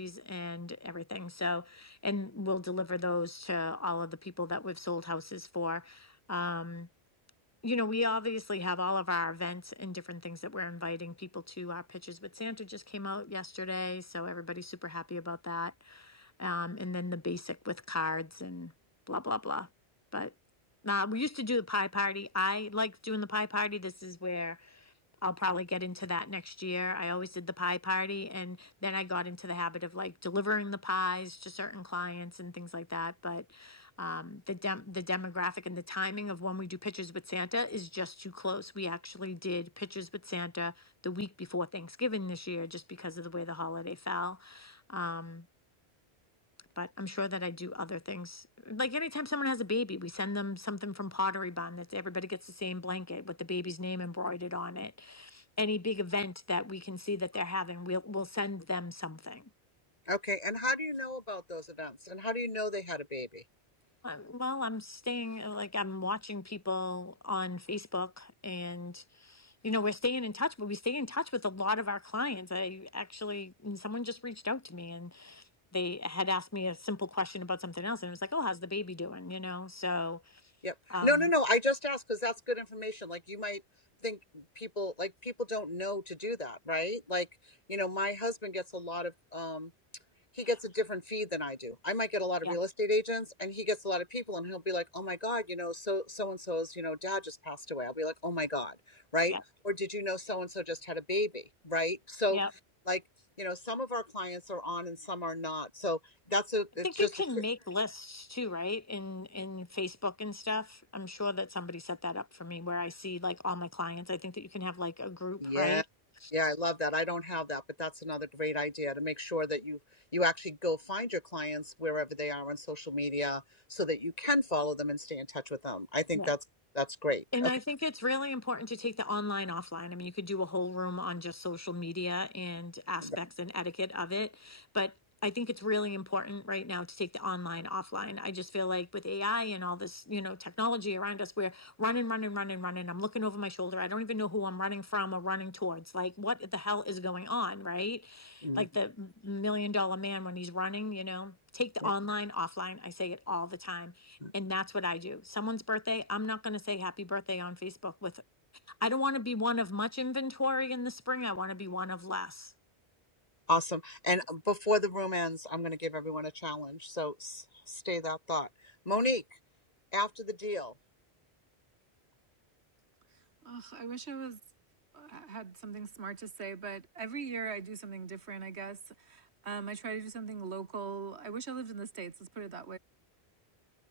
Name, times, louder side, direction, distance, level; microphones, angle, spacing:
voice 1, 0.0-6.9 7.6-18.7 19.1-19.7 20.1-20.3 20.8-24.9 25.2-45.5 46.8-59.5 64.0-75.4 75.7-80.2 80.9-81.2 92.4-92.6 99.3-99.4 102.3-102.5 106.8-115.8 126.1-126.3 127.3-134.9 135.2-158.2 158.8-162.5, left 3 dB, 15° left, 1.1 m, -35 dB
voice 2, 60.1-63.4 80.6-80.7 81.0-83.6 84.0-87.3 87.7-89.7 90.3-99.4 99.6-102.4 102.9-103.0 103.4-106.0 106.3-107.1 115.4-115.8 116.3-119.8 120.1-123.4 123.7-126.4 126.7-127.5 133.0-133.2 148.4-148.7 151.8-151.9 154.2-154.3 163.5-168.5 168.9-169.2 169.9-170.7, left 1 dB, 35° left, 3.7 m, -33 dB
voice 3, 173.4-174.4 174.9-182.8, right 5 dB, 85° right, 1.8 m, -40 dB
omnidirectional pair, 1.1 m